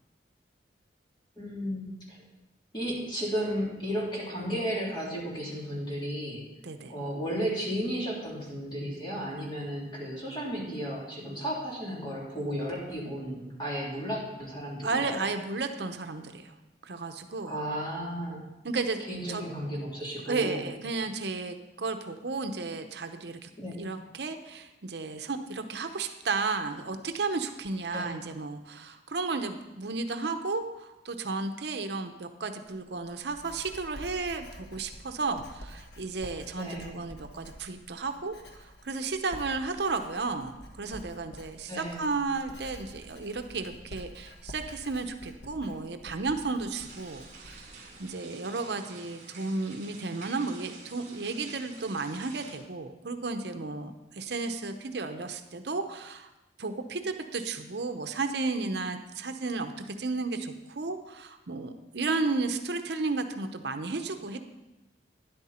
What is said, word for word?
음. 이 지금 이렇게 관계를 가지고 계신 분들이 네네. 어 원래 지인이셨던 분들이세요? 아니면은 그 소셜 미디어 지금 사업하시는 거를 보고 연락이 온 아예 몰랐던 아예 사람들이세요? 아예 몰랐던 사람들이에요. 그래 가지고 아. 그러니까 이제 개인적인 저 관계는 없으시고. 예예예. 그냥 제 걸 보고 인제 자기도 이렇게 네. 이렇게 인제 성 "이렇게 하고 싶다. 어떻게 하면 좋겠냐." 네. 인제 뭐 그런 걸 인제 문의도 하고 또 저한테 이런 몇 가지 물건을 사서 시도를 해 보고 싶어서 이제 저한테 네. 물건을 몇 가지 구입도 하고 그래서 시작을 하더라고요. 그래서 내가 인제 네. 시작할 때 인제 어 이렇게, 이렇게 시작했으면 좋겠고 뭐 이 방향성도 주고 인제 여러 가지 도움이 될 만한 뭐 얘 도 얘기들을 또 많이 하게 되고 그리고 인제 뭐 에스엔에스 피드에 올렸을 때도 보고 피드백도 주고 뭐 사진이나 사진을 어떻게 찍는 게 좋고 뭐 이런 스토리텔링 같은 것도 많이 해 주고 했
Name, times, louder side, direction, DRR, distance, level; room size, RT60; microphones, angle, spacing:
voice 1, 1.4-2.2 2.7-6.4 6.9-15.2 17.4-18.4 19.1-20.6 23.6-23.8 27.9-28.1 36.6-36.9 41.7-42.1, equal, 25° left, -4 dB, 3.3 m, -34 dB
voice 2, 14.8-16.5 16.8-17.5 18.6-19.0 19.3-19.5 20.3-23.5 23.8-56.3 56.6-64.4, right 3 dB, 65° right, 7 dB, 0.8 m, -33 dB
Writing, 32.7-48.0, equal, 65° left, 1.5 m, -48 dB
sound 1, 46.7-52.6, right 3 dB, 40° right, 2.9 m, -49 dB
12.5 x 10.0 x 4.3 m, 1.0 s
head